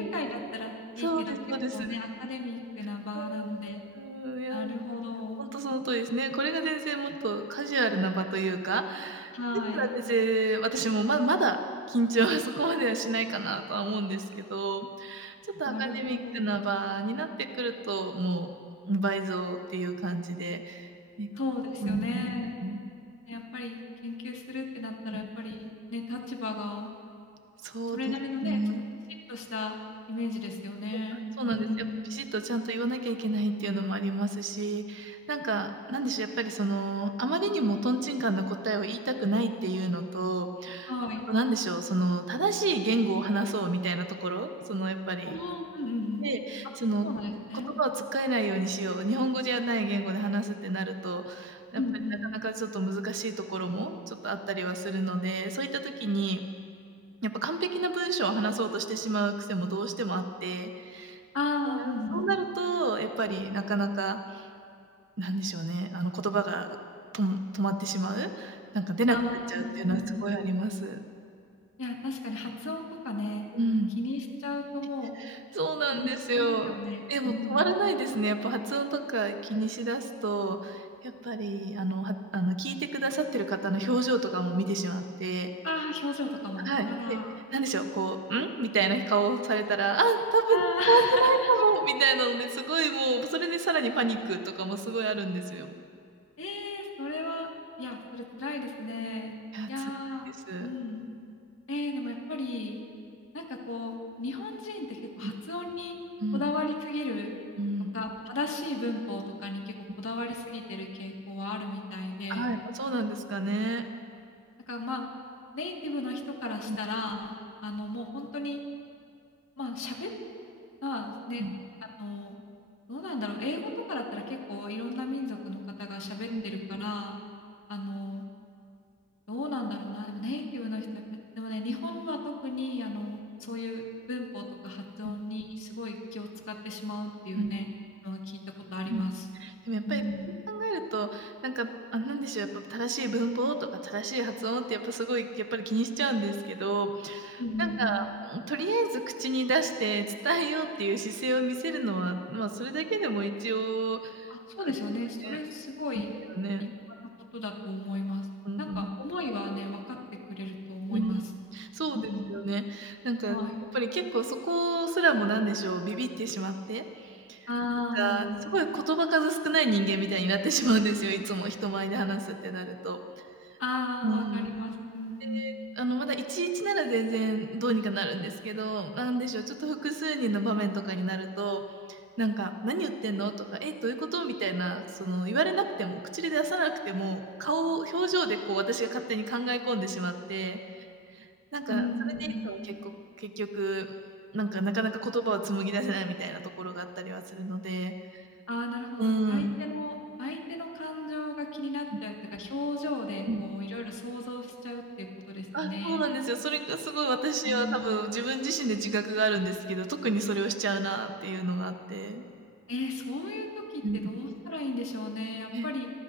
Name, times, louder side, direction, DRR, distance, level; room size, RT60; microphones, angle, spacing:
voice 1, 0.0-1.4 1.7-3.8 4.5-5.4 9.3-10.0 15.7-16.5 21.3-22.5 23.3-26.9 27.9-28.6 29.3-29.8 30.1-32.0 40.9-41.3 45.3-46.3 47.0-47.7 51.7-52.3 61.3-62.4 69.1-70.4 71.8-73.5 74.0-75.1 75.9-77.7 85.6-87.4 90.5-91.5 96.4-97.5 97.8-99.3 99.7-100.3 100.6-101.1 101.7-102.8 103.3-105.9 106.3-107.3 107.9-112.6 114.7-115.0 115.5-117.4 117.6-118.6 119.6-120.1 120.8-121.5 122.0-122.4 122.9-127.1 127.7-128.2 129.3-131.0 131.3-137.7 138.0-138.4 138.7-139.3 139.8-140.3 147.4-148.0 154.3-156.2 156.6-156.7 157.3-158.3 158.6-160.0 160.3-161.2 161.9-162.3 163.3-163.6 167.5-168.5 173.6-175.5 191.7-192.6 198.5-206.0 207.4-207.9 212.7-215.9, left 2 dB, 75° left, 1 dB, 1.9 m, -35 dB
voice 2, 1.0-1.9 3.1-4.7 5.4-9.3 9.7-11.6 11.9-18.6 18.8-20.9 21.2-21.3 21.8-22.2 22.6-22.8 25.1-25.2 27.6-28.1 28.4-28.8 31.4-31.7 32.1-40.9 41.3-45.4 46.2-47.1 47.8-51.8 52.3-56.4 57.2-61.2 61.7-64.4 65.2-66.7 67.1-69.2 69.5-71.0 73.5-73.9 75.2-76.7 77.1-85.5 86.6-87.2 87.5-95.7 99.5-99.7 100.5-100.7 105.2-105.3 106.2-106.4 107.6-107.9 112.3-113.9 116.7-116.8 121.4-121.5 126.3-126.4 135.0-135.2 137.3-137.5 138.9-139.0 139.4-140.0 140.5-143.6 143.8-154.3 154.7-154.8 155.2-155.4 155.9-156.0 156.3-156.7 158.5-158.9 160.9-161.2 161.5-163.4 163.7-167.4 167.9-168.3 168.5-173.0 174.0-174.5 175.2-181.6 181.9-190.6 191.2-191.3 191.5-191.9 192.2-192.7 193.2-193.9 194.3-197.9 199.0-199.5 201.9-202.0 203.3-203.4 205.5-212.2 213.8-214.0 215.5-215.7, right 3 dB, 60° right, 7 dB, 0.9 m, -29 dB
25.5 x 18.0 x 2.6 m, 2.3 s
head